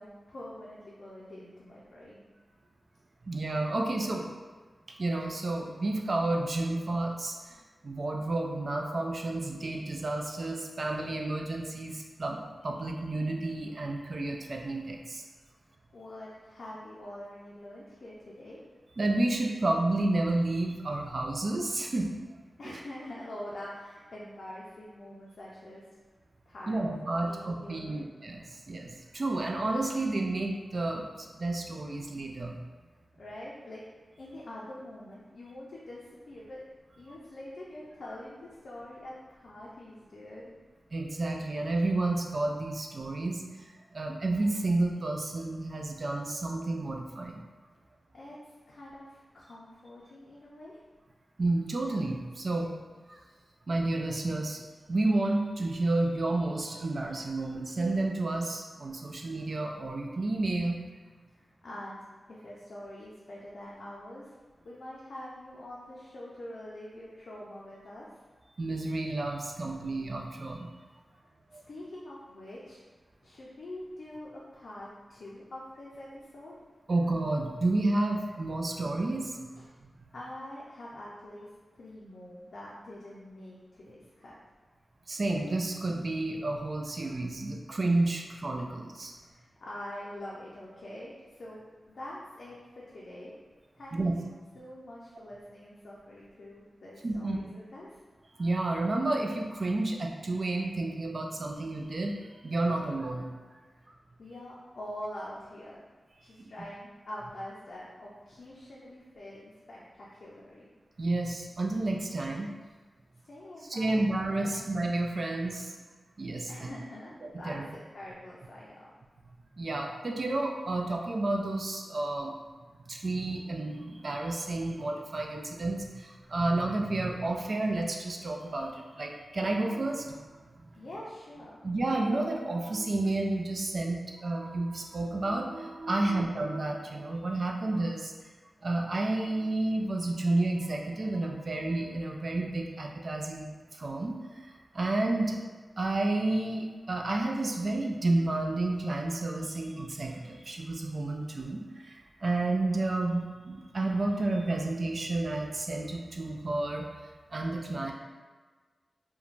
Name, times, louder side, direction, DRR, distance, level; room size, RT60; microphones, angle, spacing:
voice 1, 0.0-2.2 15.9-18.6 22.6-25.9 26.5-26.9 27.3-28.0 33.2-33.8 34.2-36.6 37.0-40.5 48.1-48.4 48.7-50.8 61.3-64.3 64.6-68.1 71.5-72.8 73.2-76.6 79.6-79.7 80.1-81.5 81.7-84.3 89.1-93.3 93.7-94.3 94.5-98.0 103.7-103.8 104.2-105.8 106.2-110.7 113.2-114.1 114.4-114.7 116.5-118.9 130.8-131.6 135.9-136.3, left 1 dB, 75° left, -6 dB, 0.4 m, -45 dB
voice 2, 3.2-4.3 4.9-15.2 19.0-22.1 26.7-32.6 40.9-43.7 43.9-47.4 51.4-52.7 53.1-53.2 53.7-54.6 54.9-60.8 68.6-70.7 71.5-71.6 76.9-79.4 79.8-79.9 85.1-89.1 93.9-94.2 97.0-97.4 98.3-102.1 102.4-103.3 103.9-104.0 111.0-112.5 113.7-115.7 116.2-116.7 117.5-117.7 119.6-122.3 122.9-130.2 130.6-130.7 131.6-138.1 138.6-145.4 145.8-156.9 157.3-157.9, right 2 dB, 50° right, 1 dB, 0.3 m, -31 dB
2.4 x 2.1 x 3.0 m, 1.4 s
wide cardioid pair, 85°, 0 cm